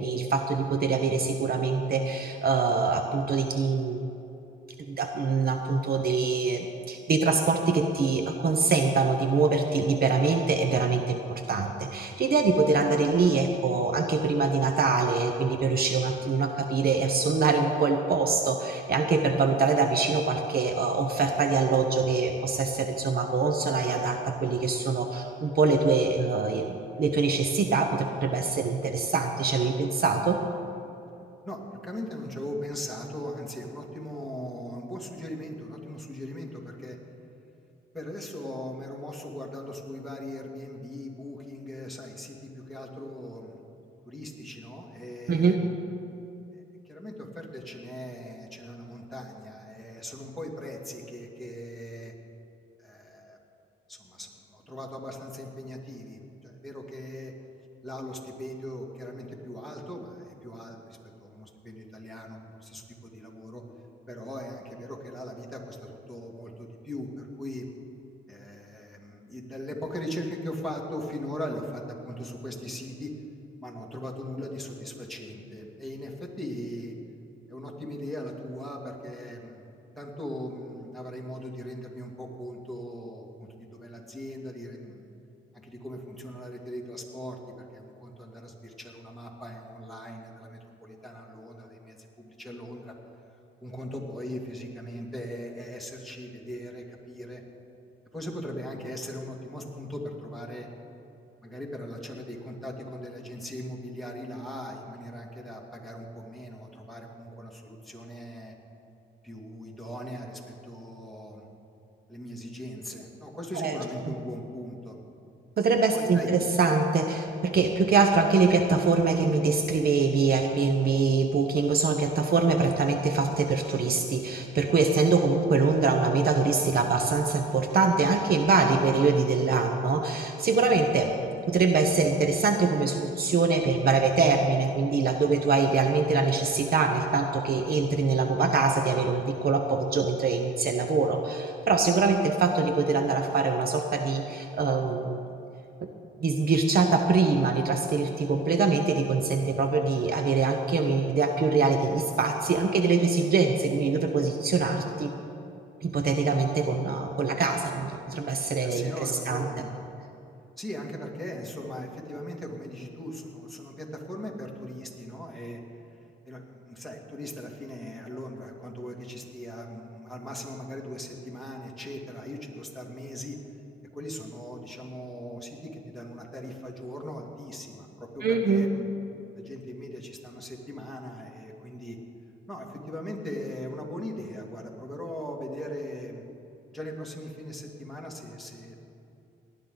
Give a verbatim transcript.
Il fatto di poter avere sicuramente, uhm, appunto degli da mhmm, appunto dei dei trasporti che ti consentano di muoverti liberamente è veramente importante. L'idea di poter andare lì, ecco, anche prima di Natale, quindi per riuscire un attimino a capire e a sondare un po' il posto e anche per valutare da vicino qualche, uhm, offerta di alloggio che possa essere insomma consona e adatta a quelli che sono un po' le tue uhm, i le tue necessità, potrebbe essere interessante. Ci avevi pensato? No, francamente non ci avevo pensato, anzi è un ottimo un buon suggerimento, un ottimo suggerimento perché per adesso m'ero mosso guardando sui vari Airbnb, Booking, sai, siti più che altro turistici, no, ehm, Mh-mh. e chiaramente offerte ce n'è ce n'è una montagna, e sono un po' i prezzi che che, ehm, insomma son ho trovato abbastanza impegnativi. Cioè è vero che là lo stipendio chiaramente è più alto, ma è più alto rispetto a uno stipendio italiano con lo stesso tipo di lavoro, però è anche vero che là la vita costa tutto molto di più, per cui, ehm, i dalle poche ricerche che ho fatto finora le ho fatte appunto su questi siti, ma non ho trovato nulla di soddisfacente. E in effetti è un'ottima idea la tua perché, mhmm, tanto, mhmm, avrai modo di rendermi un po' conto appunto di dov'è l'azienda, di ren anche di come funziona la rete dei trasporti, perché un conto è andare a sbirciare una mappa eh, online della metropolitana a Londra, dei mezzi pubblici a Londra, un conto poi fisicamente è esserci, vedere, capire. E forse potrebbe anche essere un ottimo spunto per trovare magari per allacciare dei contatti con delle agenzie immobiliari là, in maniera anche da pagare un po' meno, o trovare comunque una soluzione più idonea rispetto alle mie esigenze. No, questo è sicuramente un buon punto. Potrebbe Poi essere sai interessante, perché più che altro anche le piattaforme che mi descrivevi, Airbnb, Booking, sono piattaforme prettamente fatte per turisti, per cui essendo comunque Londra una meta turistica abbastanza importante anche in vari periodi dell'anno, sicuramente potrebbe essere interessante come soluzione per breve termine, quindi laddove tu hai realmente la necessità, nel tanto che entri nella nuova casa, di avere un piccolo appoggio mentre inizi il lavoro. Però sicuramente il fatto di poter andare a fare una sorta di uhm, di sbirciata prima di trasferirti completamente ti consente proprio di avere anche un'idea più reale degli spazi, anche delle tue esigenze, quindi dove posizionarti ipoteticamente con con la casa, quindi potrebbe essere eh sì, no, interessante. d'accordo. Sì, anche perché insomma effettivamente come dici tu sono sono piattaforme per turisti, no, e e la mhmm, sai il turista alla fine a Londra quanto vuoi che ci stia? Mhmm, al massimo magari due settimane, eccetera. Io ci devo star mesi e quelli sono diciamo siti che ti danno una tariffa a giorno altissima, proprio Mh-mh. perché la gente in media ci sta una settimana e quindi no, effettivamente è una buona idea. Guarda, proverò a vedere già nei prossimi fine settimana se se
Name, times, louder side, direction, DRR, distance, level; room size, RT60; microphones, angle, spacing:
voice 1, 0.0-4.0 4.8-30.4 45.3-45.6 113.6-113.8 115.6-131.1 131.5-145.2 146.2-155.1 155.8-159.5 178.2-178.7, right 4 dB, 50° right, 5 dB, 0.9 m, -24 dB
voice 2, 31.4-37.0 37.9-43.6 44.0-45.7 46.5-52.1 52.8-53.4 53.9-57.3 57.8-63.6 64.1-67.7 68.3-73.1 73.6-76.9 77.5-79.6 80.0-85.0 85.5-92.9 93.6-97.4 98.1-100.7 101.4-108.5 109.2-111.4 112.1-115.0 115.9-116.3 158.6-159.7 160.6-165.6 166.2-173.4 173.9-178.9 179.3-182.0 182.5-186.2 186.7-188.7, equal, ahead, -2 dB, 2.5 m, -39 dB
18.5 x 11.5 x 4.0 m, 2.8 s
cardioid pair, 90°, 20 cm